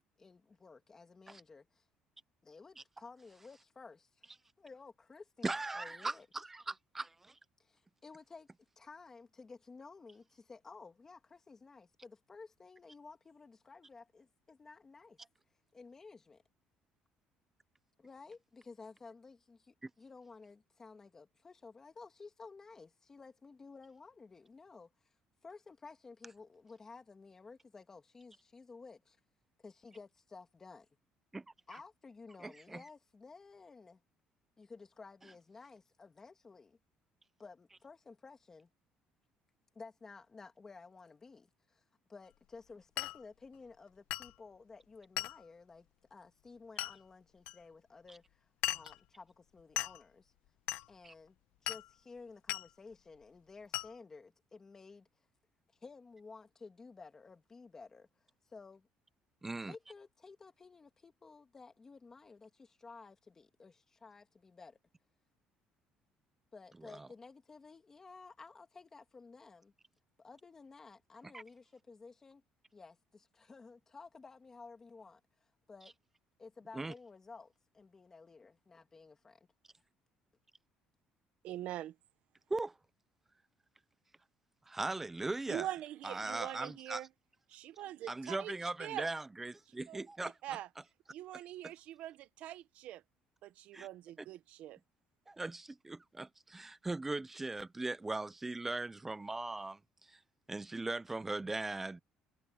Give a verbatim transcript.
in work as a manager, they would call me a witch first. Like, oh, Christy, a witch. It would take time to get to know me to say, oh, yeah, Christy's nice. But the first thing that you want people to describe you as is, is not nice in management. Right? Because I felt like you, you don't want to sound like a pushover. Like, oh, she's so nice. She lets me do what I want to do. No. First impression people would have of me at work is like, oh, she's she's a witch because she gets stuff done. After you know me, yes, then you could describe me as nice eventually. But first impression, that's not, not where I want to be. But just respecting the opinion of the people that you admire, like uh, Steve went on a luncheon today with other um, tropical smoothie owners, and just hearing the conversation and their standards, it made him want to do better or be better. So mm. take, the, take the opinion of people that you admire, that you strive to be or strive to be better. But wow. the, the negativity, yeah, I'll, I'll take that from them. But other than that, I'm in a leadership position. Yes, just talk about me however you want. But it's about mm. getting results and being that leader, not being a friend. Amen. Whew. Hallelujah. You want to hear, you uh, want to hear? I, she runs a I'm tight jumping up ship. And down, Christy. Yeah. You want to hear she runs a tight ship, but she runs a good ship. She runs a good ship. Yeah, well, she learns from mom, and she learned from her dad.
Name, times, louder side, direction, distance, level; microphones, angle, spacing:
voice 1, 0.2-1.8 2.4-4.3 4.6-6.3 7.6-8.5 8.8-15.2 15.7-16.4 18.0-24.9 25.4-29.2 29.6-30.9 31.7-34.0 34.6-36.8 37.4-38.7 39.7-41.8 42.1-50.3 50.9-51.4 51.6-55.1 55.8-58.1 58.5-58.9 59.6-64.8 66.5-69.7 70.2-72.4 72.7-75.2 75.7-75.9 76.4-79.5, left 4 dB, 20° left, 2.6 m, -54 dB
voice 2, 5.4-7.4 19.8-19.9 31.3-31.4 31.7-31.8 32.4-32.8 51.0-51.1 59.4-59.7 66.8-67.1 71.3-71.4 76.7-76.9 82.5-82.7 84.7-85.7 86.0-87.0 88.1-90.4 93.7-93.9 95.3-99.8 100.1-100.2 100.5-102.0, right 2 dB, 10° right, 0.6 m, -39 dB
Glass, 43.0-43.2 44.1-44.3 45.2-45.4 46.8-47.0 47.5-47.6 48.6-49.0 49.8-50.0 50.7-50.9 51.7-51.9 52.5-52.7 53.7-53.9, left 16 dB, 85° left, 1.3 m, -37 dB
voice 3, 81.4-81.9 85.5-87.1 87.5-88.5 88.8-89.1 89.9-90.7 91.1-93.0 93.4-94.8, right 13 dB, 65° right, 1.2 m, -43 dB
cardioid pair, 150°, 2 cm